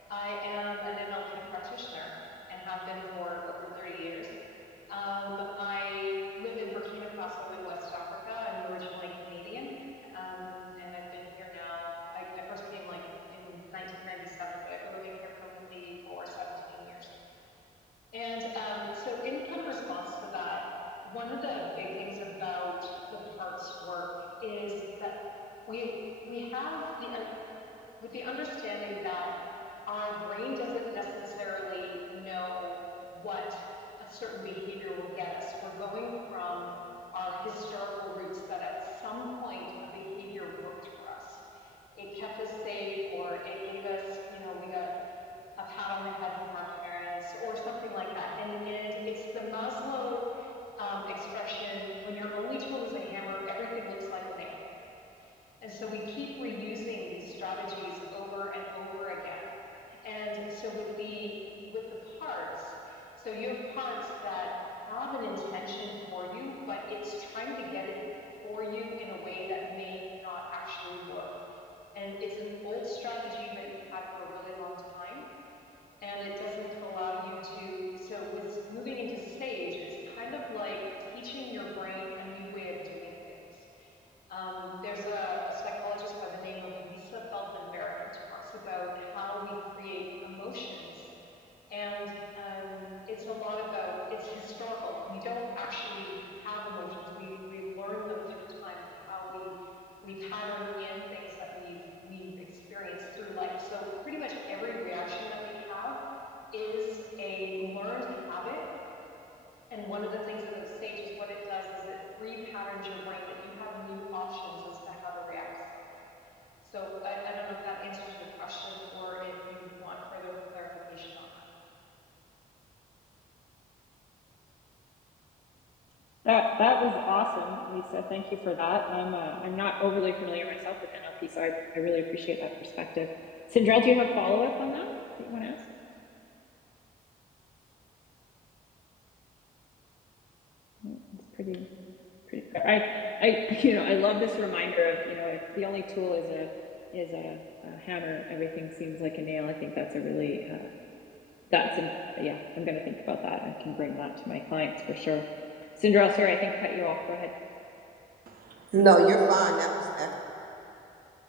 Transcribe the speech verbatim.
I am an N L P practitioner and have been for over thirty years. Um, I live in Burkina Faso in West Africa. I'm originally Canadian, um, and I've been here now. I, I first came like in nineteen ninety-seven, but I've been living here permanently for seventeen years. And um, so in kind of response to that, one of the big things about the Parts work is that we, we have the, with the understanding that our brain doesn't necessarily know what a certain behavior will get us. We're going from our historical roots that at some point a behavior worked for us. It kept us safe, or it gave us, you know, we got a pat on the head from our parents, or something like that. And, and it's the Maslow um, expression, when your only tool is a hammer, everything looks like a nail. And so we keep reusing these strategies over and over again. And so with the, with the parts, so you have parts that have an intention for you, but it's trying to get it for you in a way that may not actually work. And it's an old strategy that you've had for a really long time, and it doesn't allow you to, so with moving into Sage, it's kind of like teaching your brain a new way of doing things. Um, there's a, a psychologist by the name of Lisa Feldman-Barrett who talks about how we create emotions, and um, it's a lot about, it's historical. We don't actually have emotions, we, we learn them through time, how we, we pattern in things that we've, we've experienced through life. So pretty much every reaction that we have is a learned habit, and one of the things in the Sage is what it does is it repatterns your brain, that you have new options as to how to react. So I, I don't know if that answers your question, or if you want further clarification on that. That that was awesome, Lisa. Thank you for that. I'm uh, I'm not overly familiar myself with N L P, so I, I really appreciate that perspective. Sindrell, do you have a follow-up on that that you want to ask? It's pretty, pretty clear. I, I, you know, I love this reminder of, you know, if the only tool is a is a, a hammer, everything seems like a nail. I think that's a really, uh, that's, an, yeah, I'm going to think about that. I can bring that to my clients for sure. Sindrell, sorry, I think I cut you off. Go ahead. No, you're fine. That was, that,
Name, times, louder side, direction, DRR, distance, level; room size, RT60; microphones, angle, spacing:
voice 1, 0.1-2.1 2.5-4.3 4.9-9.8 10.1-13.0 13.3-17.1 18.1-20.6 21.0-25.2 25.7-26.0 26.2-27.3 28.0-29.3 29.9-32.7 33.1-33.7 34.0-36.7 37.1-44.9 45.6-54.6 55.6-59.4 59.9-61.4 61.7-64.5 64.9-67.9 68.4-71.6 71.9-75.3 76.0-83.9 84.3-88.0 88.3-91.0 91.7-99.7 100.0-106.0 106.5-108.6 109.7-115.5 115.9-116.0 116.6-121.4, left 2 dB, 85° left, -4 dB, 2.8 m, -38 dB
voice 2, 126.2-133.1 133.5-135.6 140.8-141.0 141.3-141.7 142.3-142.8 143.2-146.5 146.9-150.7 151.5-151.9 152.2-155.2 155.8-157.3, left 6 dB, 60° left, 5 dB, 0.5 m, -29 dB
voice 3, 158.3-160.1, right 3 dB, 80° right, 4 dB, 1.2 m, -23 dB
18.0 x 15.0 x 3.6 m, 2.9 s
wide cardioid pair, 165°, 15 cm